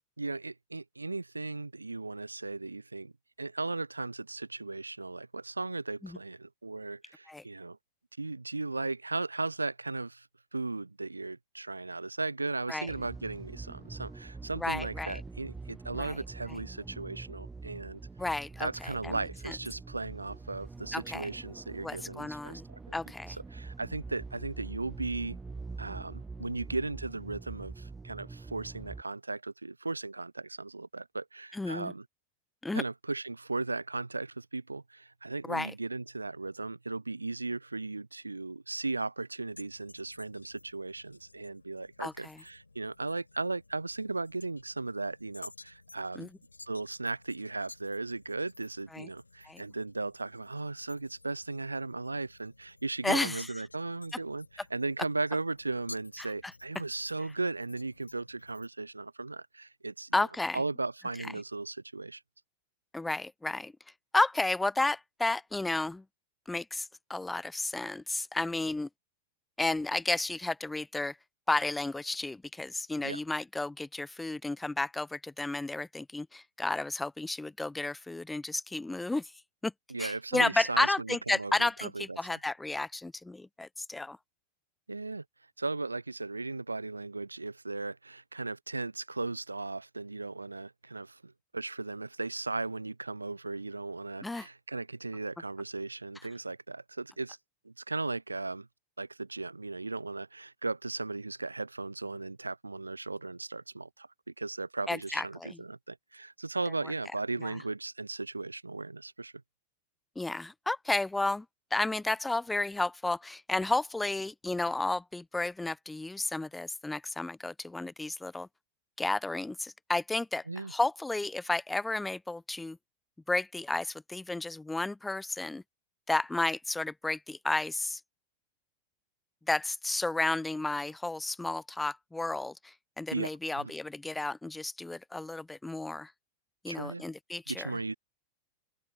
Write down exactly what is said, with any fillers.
You know, it, it, anything that you want to say that you think, and a lot of times it's situational. Like, what song are they Mhm. playing? Or, Right. you know, do you do you like how how's that kind of food that you're trying out? Is that good? I was Right. thinking about getting me some, some something Right, like that. right. It, it, a lot of Right, it's right. heavily situational, and Right, you know, it's kind okay, of that light. makes It's sense. just playing off of the Okay. situations that you're What's given going on? specifically. Okay. So I think that I think that you'll be um, when you get into the rhythm of kind of forcing that contact with you, forcing contact sounds a little bad, but Mhm. um, Mhm. kind of pushing for that contact with people. I think when you Right. get into that rhythm, it'll be easier for you to see opportunities in just random situations and be like, okay, Okay. you know, I like, I like, I was thinking about getting some of that, you know, um, Mhm. little snack that you have there. Is it good? Is it, you Right, know, right. and then they'll talk about, oh, it's so it's best thing I had in my life. And you should get one. They'll be like, oh, I don't get one. And then come back over to them and say, it was so good. And then you can build your conversation out from that. It's, you know, Okay, all about finding okay. those little situations. Right, right. Okay, well, that that, you know, makes a lot of sense. I mean, and I guess you have to read their body language too, because, you know, Yeah. you might go get your food and come back over to them and they were thinking, God, I was hoping she would go get her food and just keep moving. Yeah, if You know, somebody but I sighs don't when you think come that I over, don't think probably people best. had that reaction to me, but still. Yeah, yeah. It's all about, like you said, reading the body language. If they're kind of tense, closed off, then you don't want to kind of push for them. If they sigh when you come over, you don't want to kind of continue that conversation, things like that. So it's it's it's kind of like um like the gym. You know, you don't want to go up to somebody who's got headphones on and tap them on their shoulder and start small talk because they're probably just trying to do Exactly. their own thing. So it's all Their about, yeah, workout. body Yeah. language and situational awareness for sure. Yeah. Okay. Well, I mean, that's all very helpful. And hopefully, you know, I'll be brave enough to use some of this the next time I go to one of these little gatherings. I think that Yeah. hopefully, if I ever am able to break the ice with even just one person, that might sort of break the ice that's surrounding my whole small talk world. And then Yeah. maybe I'll Mhm. be able to get out and just do it a little bit more, you Oh know, yeah. in the Get you more future.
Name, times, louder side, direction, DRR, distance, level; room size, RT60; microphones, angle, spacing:
voice 1, 0.2-3.1 3.4-7.8 8.2-18.0 18.6-23.0 23.3-25.4 25.8-32.0 32.7-46.3 46.7-60.3 60.5-62.2 73.0-73.2 79.9-82.4 84.9-85.2 85.6-97.4 97.6-98.7 99.0-104.1 104.4-109.3 120.5-120.7 133.1-133.7 136.7-137.0 137.5-138.0, right 3 dB, 80° right, 0.6 m, -36 dB
sound 1, 12.9-29.0, right 4 dB, 10° right, 2.5 m, -45 dB
voice 2, 14.6-15.2 15.9-16.2 18.2-18.7 19.0-19.1 19.5-19.6 20.9-21.3 21.8-22.6 22.9-23.4 31.5-31.9 32.6-32.8 35.5-35.7 42.0-42.4 46.2-46.3 48.9-49.1 49.5-49.6 53.0-53.5 60.1-60.6 62.9-63.7 64.1-66.0 66.5-68.9 69.6-71.2 71.5-79.3 79.6-79.7 80.0-84.2 94.2-94.5 104.9-105.6 107.4-107.5 110.2-111.5 111.7-118.5 119.0-120.4 120.7-122.8 123.3-125.6 126.1-128.0 129.5-136.1 136.6-137.7, left 2 dB, 5° left, 0.6 m, -32 dB
sound 2, 39.5-58.7, left 3 dB, 80° left, 2.3 m, -55 dB
open air
figure-of-eight pair, 90°, 0 cm